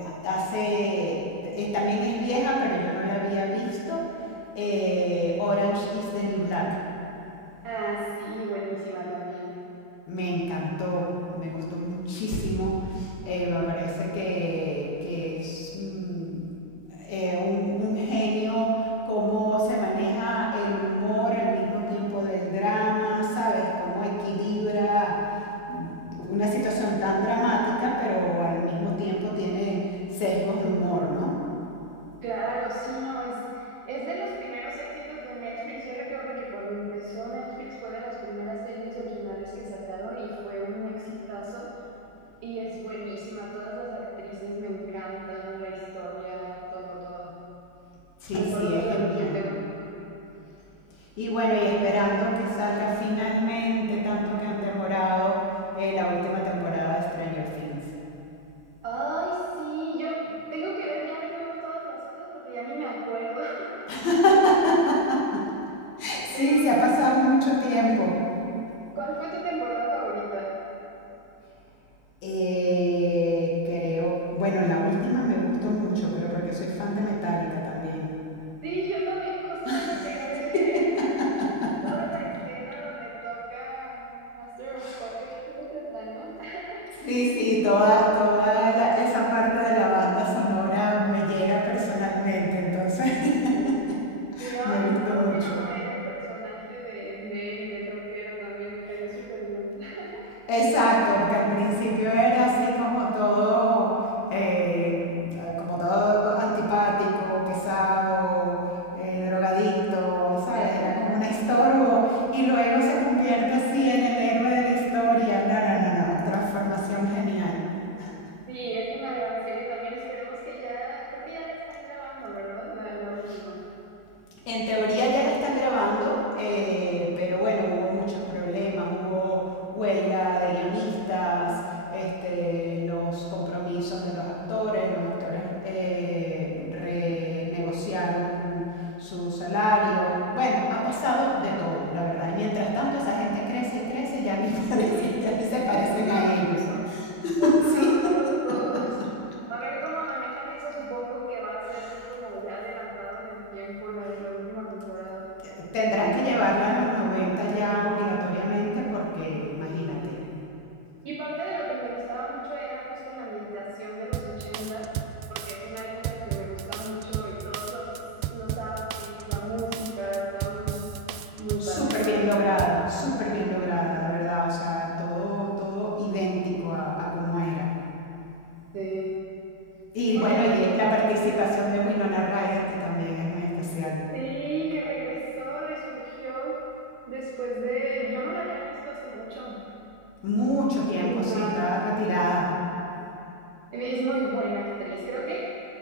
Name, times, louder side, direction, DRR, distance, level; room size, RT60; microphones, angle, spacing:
voice 1, 0.2-1.2 1.4-4.0 4.6-6.7 10.1-16.4 16.9-31.3 48.2-49.4 51.2-55.4 55.7-57.8 63.9-65.4 66.0-68.2 72.2-78.1 79.7-79.9 81.4-81.7 84.8-85.0 87.0-94.0 94.4-95.6 100.5-117.7 118.0-118.1 124.5-138.7 139.0-144.9 145.2-146.6 146.9-147.9 155.7-160.2 171.6-177.7 179.9-184.0 190.2-192.5, equal, 80° left, -3 dB, 4.2 m, -25 dB
voice 2, 7.6-9.6 32.2-41.7 42.4-47.4 48.3-49.8 58.8-63.8 66.3-67.3 69.0-70.5 78.6-80.9 81.8-84.1 84.3-86.9 93.5-94.1 94.4-100.2 110.5-111.1 111.4-111.5 112.7-113.0 118.5-123.6 144.8-145.1 145.5-146.8 147.3-148.9 149.5-155.3 159.7-160.3 161.0-164.9 165.3-167.9 168.3-170.8 171.4-172.2 173.5-173.7 178.7-179.2 180.1-180.8 184.1-186.6 187.1-189.6 191.0-191.7 191.9-192.3 193.7-195.4, right 2 dB, 65° right, -4 dB, 2.7 m, -33 dB
Drum kit, 164.1-172.8, right 11 dB, 90° right, 2.4 m, -34 dB
17.0 x 9.2 x 6.7 m, 3.0 s
omnidirectional pair, 4.2 m